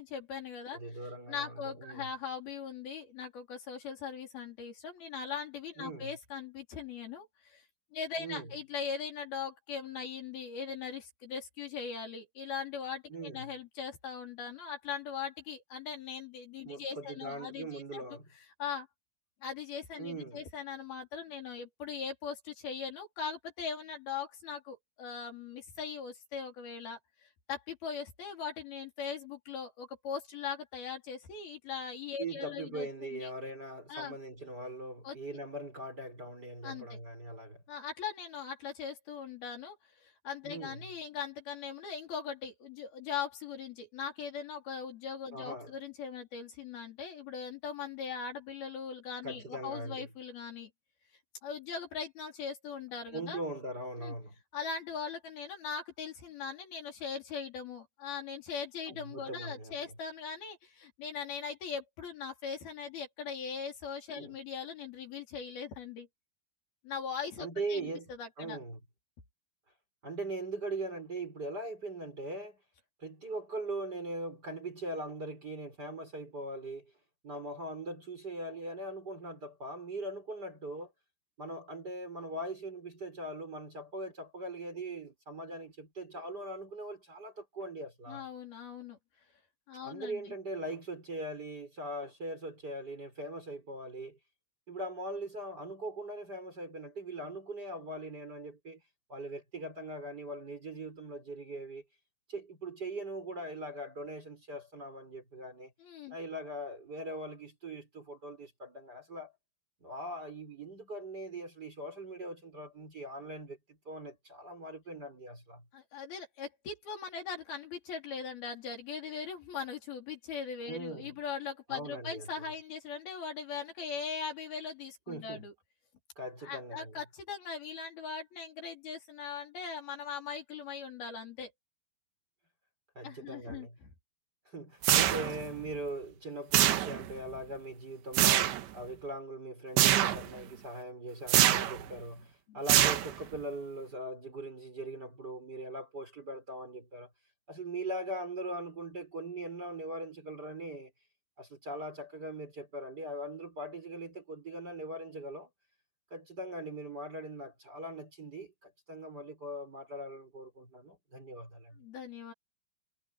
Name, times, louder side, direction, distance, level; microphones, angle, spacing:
voice 1, 0.0-0.8 1.3-7.6 7.9-18.0 18.4-18.9 19.4-33.3 33.9-34.2 35.0-35.2 36.6-37.0 37.7-39.8 40.0-50.7 51.4-53.4 54.0-54.1 54.5-66.1 66.8-67.9 68.2-68.6 88.1-89.0 89.7-90.3 105.8-106.2 115.7-125.5 126.4-131.5 133.0-133.9 142.5-142.6 161.8-162.3, left 6 dB, 60° left, 5.8 m, -40 dB
voice 2, 0.7-2.1 5.8-6.2 8.2-8.5 13.1-13.5 16.6-18.3 20.0-20.5 32.2-37.6 40.4-40.9 45.3-45.7 49.2-50.1 53.1-54.3 58.9-59.9 64.2-64.3 67.4-68.1 68.4-68.8 70.0-72.6 73.0-76.9 77.2-80.9 81.4-88.2 89.8-94.2 94.7-98.8 99.1-101.8 102.3-105.7 106.1-109.3 109.8-115.6 120.7-121.1 121.7-122.5 125.1-125.4 126.2-127.0 132.9-133.8 134.4-147.1 147.5-150.9 151.4-155.5 156.1-161.8, right 1 dB, 25° right, 4.9 m, -41 dB
sound 1, 134.8-135.5 136.5-137.2 138.1-138.7 139.8-140.3 141.3-141.8 142.7-143.4, right 12 dB, 90° right, 3.7 m, -25 dB
omnidirectional pair, 4.9 m